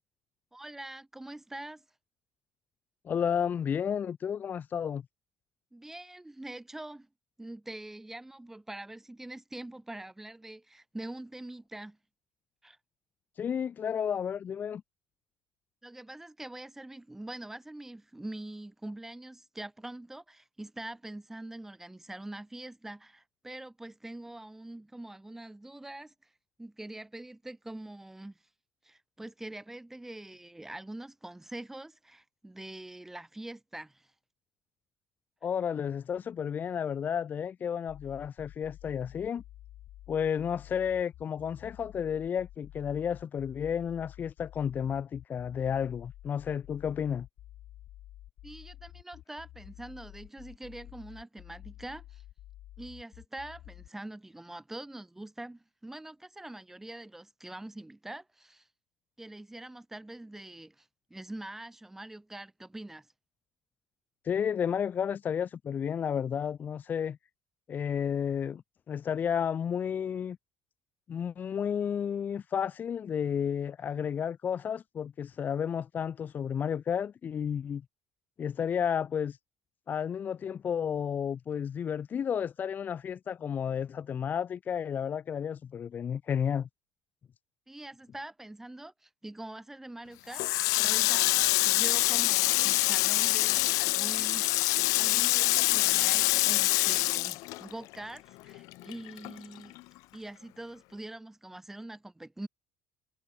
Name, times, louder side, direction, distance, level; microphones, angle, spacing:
voice 1, 0.5-1.8 5.7-7.1 7.4-12.0 12.6-12.8 15.8-26.3 26.6-28.4 28.8-34.1 48.4-52.2 52.8-58.7 59.2-63.1 87.7-99.8 100.1-102.5, right 1 dB, 5° right, 4.8 m, -44 dB
voice 2, 3.0-5.0 13.3-14.8 35.4-39.4 40.1-47.3 64.2-67.2 67.7-70.4 71.1-77.8 78.4-79.4 79.9-86.7, left 8 dB, 30° left, 2.2 m, -32 dB
sound 1, 37.9-53.9, left 14 dB, 50° left, 3.7 m, -50 dB
Water tap faucet, 90.3-98.2 98.5-99.8, left 22 dB, 70° left, 0.5 m, -25 dB
cardioid pair, 160°, 6 cm